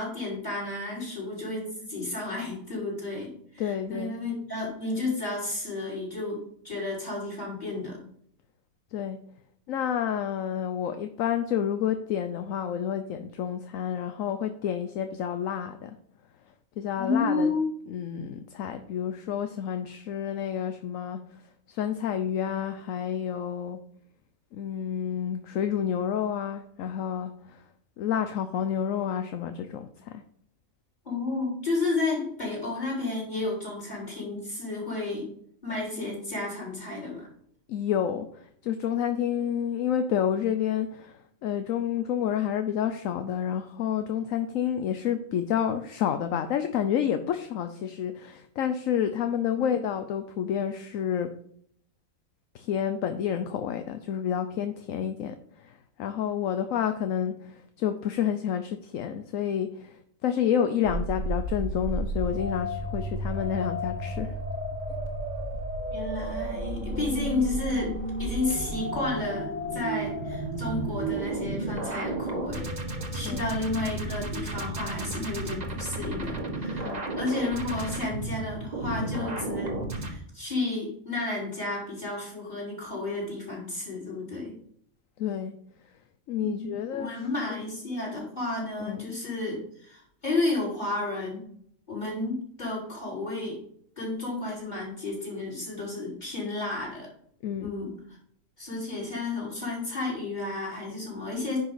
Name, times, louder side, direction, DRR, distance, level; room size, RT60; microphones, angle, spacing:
voice 1, 0.0-8.0 17.0-17.7 31.0-35.3 35.6-37.3 49.5-49.6 65.9-72.7 73.1-84.5 86.4-91.4 91.9-93.6 94.0-97.1 97.6-97.9 98.6-101.6, left 2 dB, 30° left, -5 dB, 4.5 m, -32 dB
voice 2, 3.6-4.1 8.9-9.2 9.7-15.9 16.8-17.5 17.9-21.2 21.7-23.8 24.5-27.6 28.0-30.2 37.7-51.3 52.5-64.3 73.2-73.4 76.8-77.0 85.2-85.5 86.3-87.2 87.5-87.7 88.8-89.0 97.4-97.7, left 9 dB, 70° left, 8 dB, 1.0 m, -29 dB
sound 1, 60.8-80.1, right 1 dB, 30° right, 1.4 m, -33 dB
10.0 x 5.6 x 4.0 m, 0.65 s
omnidirectional pair, 1.5 m